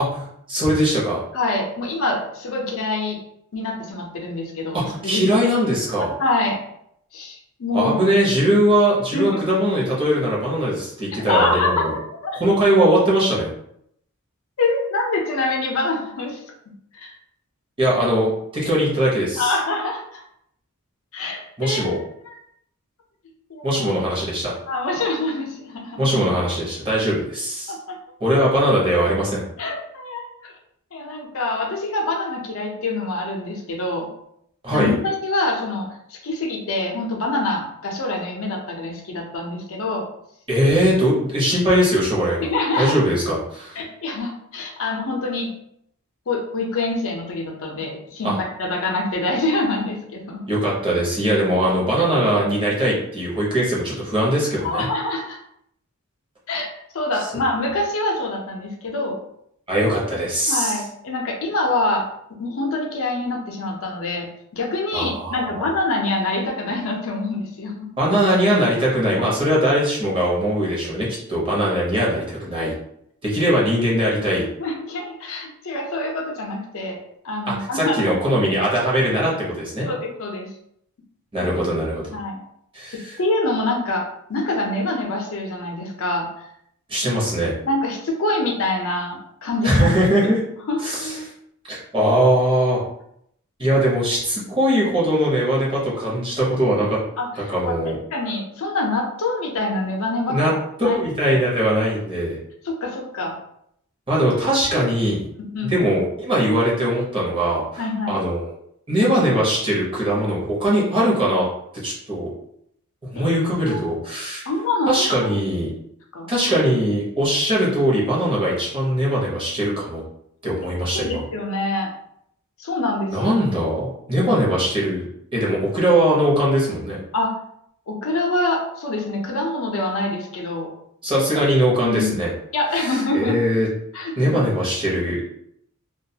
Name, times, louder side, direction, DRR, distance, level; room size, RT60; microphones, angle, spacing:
voice 1, 0.0-1.2 4.7-6.1 7.7-11.9 12.4-13.5 17.8-18.3 18.5-19.5 21.6-22.0 23.6-24.6 26.0-27.7 28.2-29.4 34.6-34.9 40.5-42.5 42.8-43.8 48.2-48.4 50.5-54.9 59.7-60.8 64.9-65.7 68.0-72.8 73.2-74.5 77.5-79.9 81.3-82.0 82.7-83.2 86.9-87.5 89.6-90.4 90.8-91.2 91.7-92.8 93.6-97.0 97.5-98.0 100.3-100.5 100.8-102.4 104.1-105.3 105.6-108.4 108.9-111.5 111.8-112.3 113.1-114.5 114.9-115.7 116.3-120.0 120.4-121.2 123.1-125.0 125.3-127.0 131.0-132.3 132.8-133.7 134.2-135.3, equal, 25° right, -5 dB, 0.8 m, -20 dB
voice 2, 1.3-3.2 3.5-5.2 6.0-6.6 7.1-8.0 9.1-9.4 11.3-11.9 12.2-12.4 14.6-16.4 16.9-17.1 19.4-20.2 21.1-22.4 23.5-23.8 24.7-26.0 27.7-28.0 29.6-30.5 30.9-34.1 34.7-40.1 42.4-42.9 43.8-45.5 46.3-50.4 54.6-55.4 56.5-56.7 56.9-59.2 60.5-62.1 62.4-67.9 69.2-69.3 74.6-77.0 77.2-78.0 79.8-80.5 82.1-82.4 82.9-86.5 87.6-89.9 90.7-90.8 97.2-97.7 98.1-101.0 101.2-101.4 102.6-103.4 105.4-105.8 107.8-108.2 113.2-113.4 113.6-113.9 114.5-115.3 116.1-116.3 120.6-121.9 122.6-123.3 127.1-127.3 127.9-130.7 131.8-132.1 132.5-133.4 133.9-134.3, left 2 dB, 65° left, 1 dB, 0.5 m, -25 dB
2.3 x 2.2 x 2.7 m, 0.72 s
head